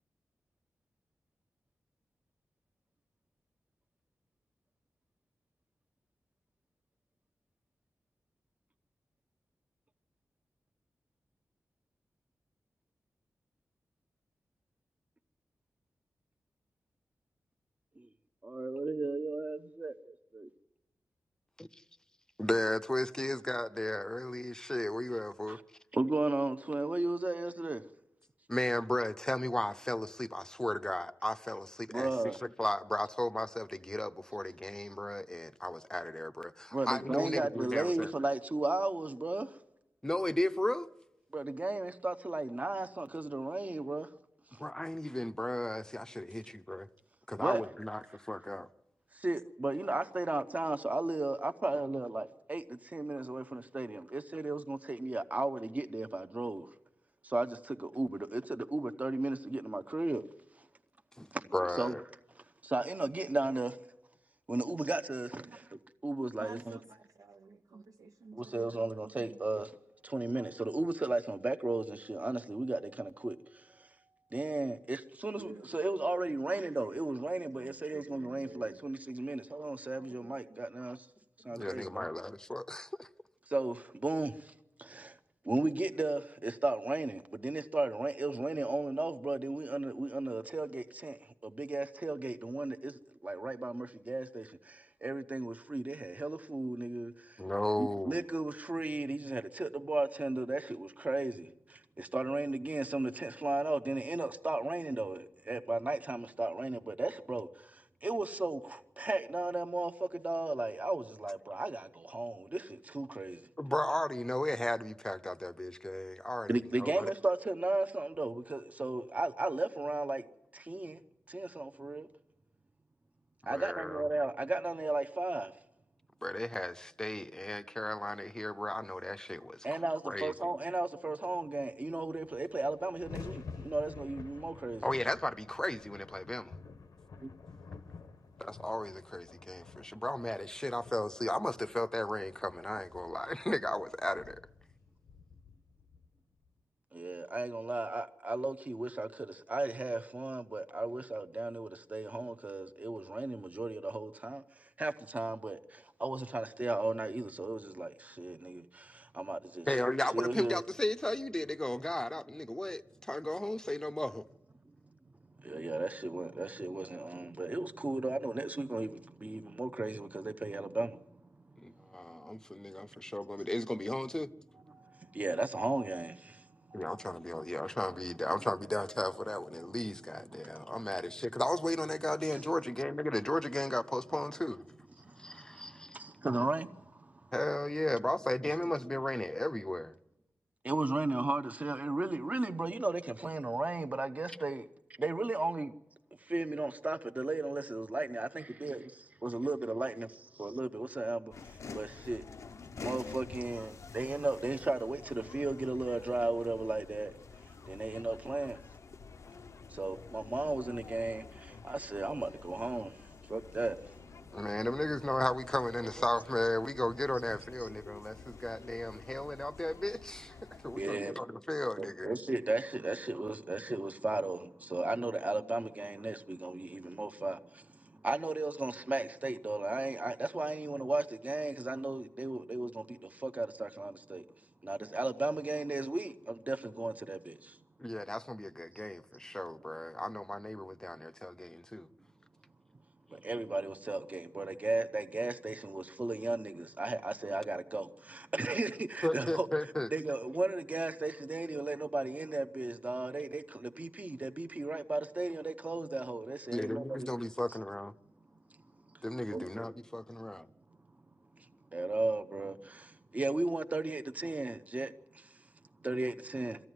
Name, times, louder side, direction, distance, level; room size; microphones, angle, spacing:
voice 1, 18.4-19.9 20.3-20.5 25.9-27.8 31.9-32.4 36.7-39.5 41.3-44.1 47.4-47.6 49.2-52.6 52.9-56.6 57.3-57.6 57.8-60.2 61.8-62.0 62.7-63.7 64.5-65.4 66.0-66.8 68.5-69.7 70.1-73.4 74.3-81.0 81.5-82.0 83.5-83.7 84.0-84.3 84.9-85.0 85.5-91.1 91.6-92.9 93.2-94.4 95.0-97.1 97.8-101.3 102.0-105.2 105.5-107.5 108.0-108.6 109.0-109.9 110.2-111.9 112.1-112.6 112.9-113.4 116.5-120.2 120.7-121.0 121.3-122.1 123.5-125.5 129.6-134.8 147.0-149.1 149.5-154.4 154.8-155.6 156.0-157.9 158.2-158.6 159.2-159.7 160.1-160.6 165.5-168.9 169.2-170.9 175.2-176.1 186.2-186.7 190.6-194.6 195.0-195.7 196.3-198.8 199.2-200.1 200.4-201.2 201.7-202.2 202.8-207.1 207.7-208.6 209.8-211.2 211.7-212.9 213.3-213.8 220.8-221.2 221.8-224.4 224.7-227.4 228.0-232.8 233.2-234.2 234.7-236.1 236.5-237.3 243.2-249.5 249.9-253.4 253.8-257.1 259.3-259.5 261.7-262.5 263.1-264.9 265.8-266.6, right 2 dB, 25° right, 0.8 m, -34 dB
voice 2, 22.4-25.6 28.5-32.1 32.4-38.1 40.0-40.9 44.6-46.9 47.3-48.7 61.2-61.3 61.5-62.0 81.5-83.1 97.4-98.2 113.6-116.5 116.8-117.1 123.4-124.0 126.2-129.8 130.0-130.3 134.8-136.5 138.4-144.4 159.7-164.2 171.6-174.3 176.7-184.6 185.2-186.0 187.3-189.9 214.3-220.4 220.6-222.1 237.8-241.9 249.0-249.9 256.5-257.9 259.0-260.5, left 1 dB, 10° left, 0.7 m, -35 dB
voice 3, 66.4-69.5 70.4-70.5 75.4-75.8 76.4-77.0 77.5-78.8 79.5-79.6 79.9-80.6 81.5-81.7, right 4 dB, 70° right, 0.9 m, -52 dB
sound 1, 131.9-132.0 132.1-146.5, left 5 dB, 85° left, 1.2 m, -51 dB
sound 2, 201.3-220.9, left 5 dB, 55° left, 0.7 m, -50 dB
23.0 x 14.5 x 9.5 m
wide cardioid pair, 105°, 6 cm